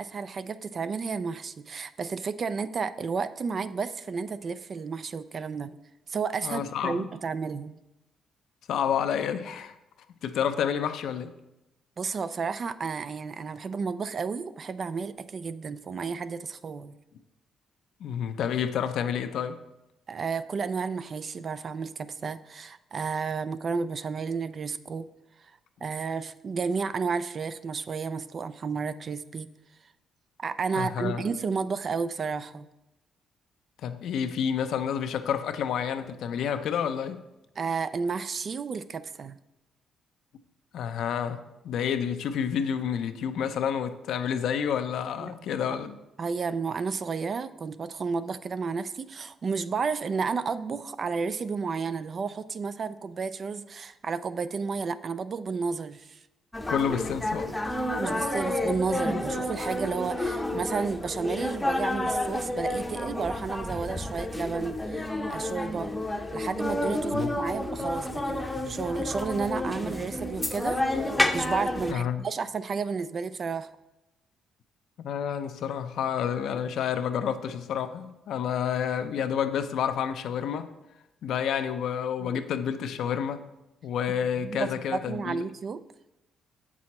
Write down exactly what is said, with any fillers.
اسهل حاجة بتتعمل هي المحشي. بس الفكرة ان انت الوقت معاك بس في ان انت تلف المحشي والكلام ده، سواء اه، اسهل طريقة صعب. تعملها. صعب عليا ده. انت بتعرف تعملي محشي ولا ايه؟ بص هو بصراحة أنا يعني أنا بحب المطبخ قوي وبحب أعمل الأكل جدا فوق ما أي حد يتصور. مم، طب ايه بتعرف تعملي ايه طيب؟ آه كل أنواع المحاشي بعرف أعمل كبسة، آه مكرونة بالبشاميل، نجرسكو، آه ف- جميع أنواع الفراخ مشوية مسلوقة محمرة كريسبي. آه أنا أنا بعين في اها. المطبخ قوي بصراحة. طب ايه، في مثلا ناس بيشكروا في اكل معين انت بتعمليها وكده ولا ايه؟ آه المحشي والكبسة. اها، ده ايه دي، بتشوفي فيديو من اليوتيوب مثلا وتعملي زيه ولا لا كده لا، ولا؟ هي من وأنا صغيرة كنت بدخل المطبخ كده مع نفسي، ومش بعرف إن أنا أطبخ على ريسيبي معينة اللي هو حطي مثلا كوباية رز على كوبايتين مية. لا أنا بطبخ بالنظر. كله بالسنس بقى. مش بالسيرفس، بالنظر. بشوف الحاجة اللي هو مثلا بشاميل، باجي اعمل الصوص بلاقيه تقل، بروح انا مزودة شوية لبن، آه، شوربة، لحد ما الدنيا تظبط معايا ببقى خلاص ده كده شغل. الشغل ان انا اعمل ريسبي وكده مش بعرف، ما اها. بحبهاش احسن حاجة بالنسبة لي بصراحة. يعني الصراحة أنا مش عارف، ما جربتش الصراحة. أنا يا دوبك بس بعرف أعمل شاورما بقى يعني، وب- وبجيب تتبيلة الشاورما وكذا كده وصفات من على تتبيلة. اليوتيوب.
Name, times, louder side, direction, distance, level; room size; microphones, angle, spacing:
voice 1, 0.0-5.7 6.1-7.8 12.0-17.0 20.1-25.1 25.8-29.5 30.4-32.7 37.6-39.4 45.2-45.3 46.2-56.2 57.9-68.4 68.7-73.7 82.2-82.4 84.4-85.8, right 5 dB, 45° right, 0.4 m, -32 dB
voice 2, 6.4-7.1 8.7-9.8 10.2-11.3 18.0-19.6 30.7-31.2 33.8-37.2 40.7-46.0 56.7-57.9 67.1-67.3 71.9-72.2 75.0-80.7 81.2-83.4 83.8-85.4, left 8 dB, 75° left, 0.5 m, -29 dB
sound 1, 56.5-71.9, left 1 dB, 10° left, 0.7 m, -30 dB
7.5 x 6.2 x 4.1 m
cardioid pair, 90°, 0 cm